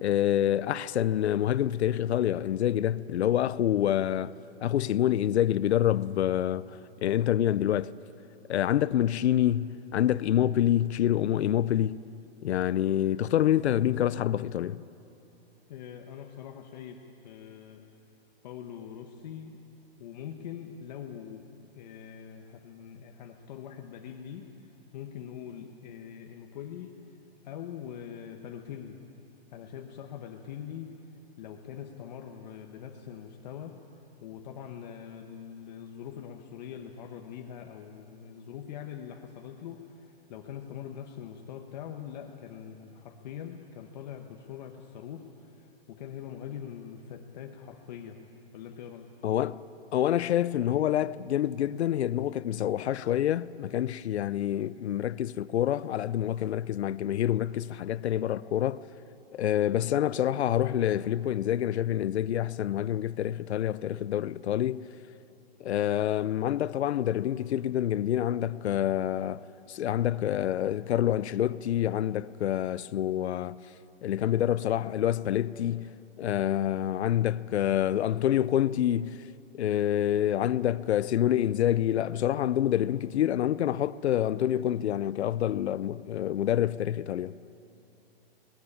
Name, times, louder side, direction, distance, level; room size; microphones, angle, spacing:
voice 1, 0.0-4.3 4.6-7.9 8.5-12.0 12.4-14.8 49.2-49.6 49.9-58.8 59.3-64.9 65.6-73.6 74.0-79.2 79.5-87.3, left 11 dB, 90° left, 0.6 m, -27 dB
voice 2, 15.7-17.9 18.4-19.6 20.0-24.6 24.9-27.2 27.4-29.1 29.5-33.8 34.2-49.1, left 8 dB, 40° left, 1.2 m, -43 dB
19.5 x 15.0 x 10.0 m
hypercardioid pair, 160°, 32 cm